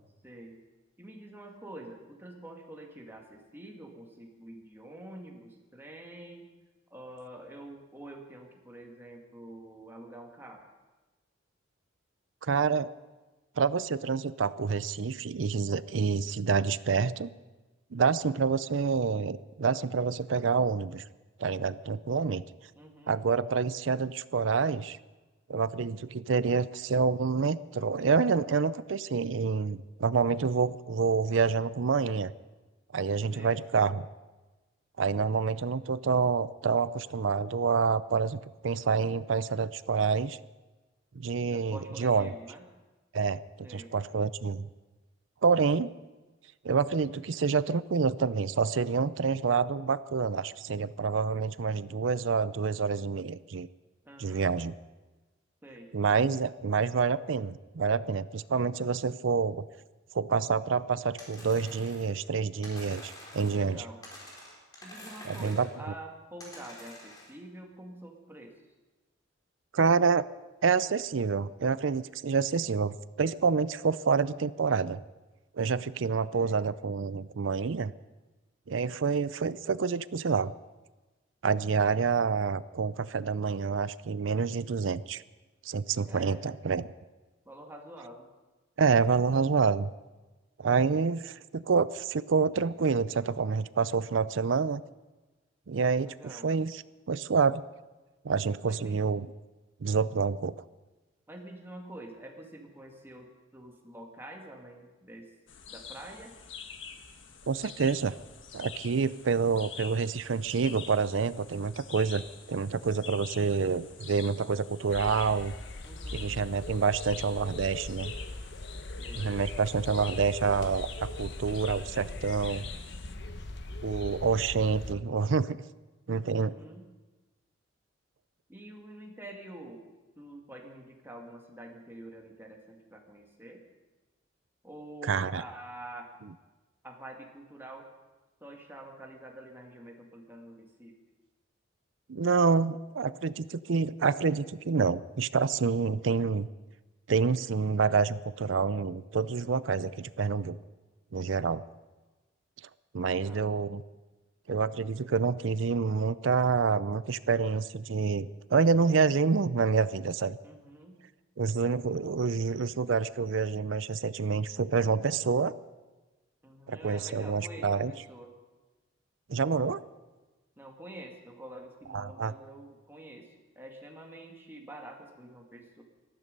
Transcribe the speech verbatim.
Sei. E me diz uma coisa, o transporte coletivo é acessível? Eu consigo ir de ônibus, trem, ah, eu, ou eu tenho que, por exemplo, alugar um carro? Cara, para você transitar por Recife e, risa- e cidades perto, dá sim para você, dá sim para você pegar ônibus, tá ligado? Tranquilamente. Uhum. Agora, para Enseada dos Corais, eu acredito que teria que ser algum metrô. Eu ainda, eu nunca pensei em. Normalmente eu vou, vou viajando com manhã, aí a gente vai de Sei. carro. Aí normalmente eu não estou tão, tão acostumado a, por exemplo, pensar em para Enseada dos Corais de, Transporte de coletivo, ônibus, né? é, de transporte Sei. coletivo. Porém, eu acredito que seja tranquilo também, só seria um translado bacana. Acho que seria provavelmente umas duas horas, duas horas e meia de, de Aham. viagem. Sei. Mas, mas vale a pena, vale a pena. Principalmente se você for, for passar para passar tipo dois dias, três dias em diante. Legal. Me diz uma É bem coisa, bacana. a pousada é acessível? Como são os preços? Cara, é acessível. Eu acredito que seja acessível, principalmente se for fora de temporada. Eu já fiquei numa pousada Sei. com, com manhã, e aí foi, foi, foi coisa tipo, sei lá, a diária com o café da manhã, eu acho que menos de duzentos, cento e cinquenta, por aí. É, valor razoável. É, valor razoável. Aí ficou, ficou tranquilo, de certa forma. A gente passou o final de semana, e aí, tipo, Legal. foi, foi suave. A gente conseguiu desopilar um pouco. Mas me diz uma coisa, é possível conhecer outros locais além desse, da praia? Com certeza. Aqui pelo, pelo Recife Antigo, por exemplo, tem muita coisa. Tem muita coisa para você ver, muita coisa cultural. Eles Uhum. remetem bastante ao Nordeste, né? Remete bastante ao Nordeste, a, a cultura, o sertão, o oxente. O... Entende? Uhum. E o no interior, tu pode me indicar alguma cidade interior interessante para conhecer? Ou Cara, a, a vibe cultural só está localizada ali na região metropolitana do Recife? não, acredito que, acredito que não. Está sim, tem, tem sim bagagem cultural em todos os locais aqui de Pernambuco, no geral. Mas Legal. eu Eu acredito que eu não tive muita, muita experiência de. Eu ainda não viajei muito na minha vida, sabe? Uhum. Os únicos, os, os lugares que eu viajei mais recentemente foi para João Pessoa, Uhum. para Ah, conhecer legal, algumas conheço João praias. Pessoa. Já morou? Não, conheço, tenho colegas que moram, Ah, mas eu conheço. É extremamente barato as coisas de João Pessoa.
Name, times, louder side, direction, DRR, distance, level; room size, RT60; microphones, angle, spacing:
voice 1, 0.2-0.6 1.0-6.5 6.9-10.6 22.8-23.2 33.3-33.9 41.3-42.7 43.6-43.9 54.0-54.5 55.6-55.9 63.4-64.0 64.8-68.6 76.3-76.6 86.0-86.4 87.4-88.3 96.0-96.5 98.7-99.0 101.3-105.3 105.7-106.4 115.8-116.4 119.0-119.3 126.3-126.9 128.5-129.8 130.2-133.6 134.6-136.2 136.8-137.9 138.4-141.0 153.0-153.5 160.4-161.0 166.4-168.3 170.6-175.8, right 1 dB, 10° right, 1 dB, 2.1 m, -47 dB
voice 2, 12.4-12.9 13.6-17.3 17.9-21.0 21.4-22.4 23.1-25.0 25.5-32.3 32.9-34.0 35.0-40.4 41.2-42.3 43.1-44.7 45.4-45.9 46.6-53.7 54.2-54.7 55.9-59.6 60.1-63.8 65.3-65.7 69.7-70.3 70.6-75.0 75.6-77.9 78.7-80.5 81.4-85.2 85.7-86.9 88.8-89.9 90.6-94.8 95.7-96.7 97.1-97.6 98.2-99.3 99.8-100.5 107.5-108.1 108.5-112.2 112.5-115.5 116.1-118.1 119.1-122.7 123.8-125.6 126.1-126.5 135.0-135.4 142.1-146.5 147.1-150.6 151.1-151.6 152.9-153.8 154.5-160.4 161.4-165.5 166.7-167.9 169.3-169.8 171.9-172.3, right 5 dB, 85° right, 17 dB, 0.5 m, -27 dB
sound 1, 61.2-62.1 62.6-63.7 64.0-65.8 66.4-67.3, left 1 dB, 20° left, 4.2 m, -48 dB
sound 2, 105.5-123.2, left 6 dB, 80° left, 1.4 m, -47 dB
sound 3, 114.9-124.9, left 1 dB, 65° left, 1.0 m, -40 dB
19.0 x 14.0 x 5.4 m, 1.2 s
head